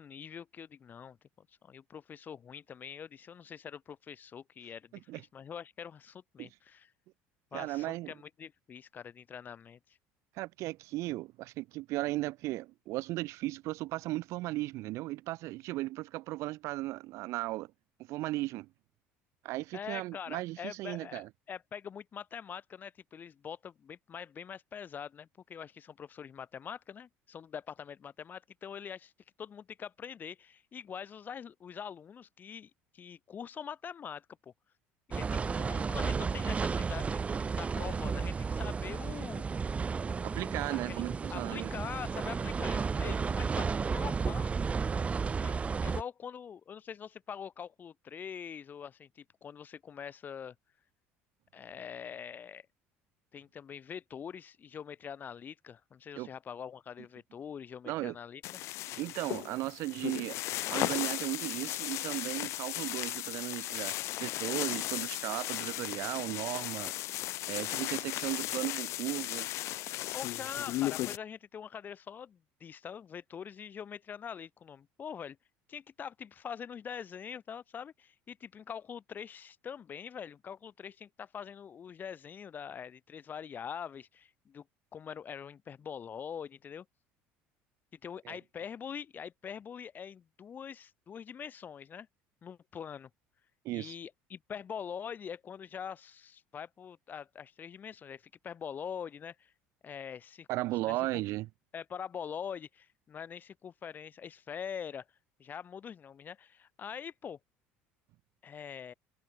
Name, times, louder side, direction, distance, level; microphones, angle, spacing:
voice 1, 0.0-6.9 7.5-10.0 19.7-29.1 29.4-34.5 35.1-37.2 37.6-39.8 40.9-41.0 41.3-44.5 45.4-50.5 51.5-52.7 53.3-58.4 70.1-75.4 75.7-84.6 84.9-86.8 88.0-92.1 92.4-93.1 93.7-99.5 99.8-100.5 100.8-101.2 101.7-105.0 105.4-107.4 108.4-108.9, left 7 dB, 35° left, 3.2 m, -44 dB
voice 2, 7.5-8.1 10.4-17.7 18.1-18.7 19.4-21.3 40.2-41.7 56.2-56.3 57.8-58.1 59.0-60.4 60.7-66.9 67.5-69.5 88.2-88.4 93.6-94.0 100.5-101.5, right 18 dB, 65° right, 1.7 m, -36 dB
sound 1, 35.1-46.0, right 5 dB, 25° right, 1.7 m, -33 dB
sound 2, 58.4-71.2, left 16 dB, 60° left, 0.8 m, -36 dB
supercardioid pair, 110°, 5 cm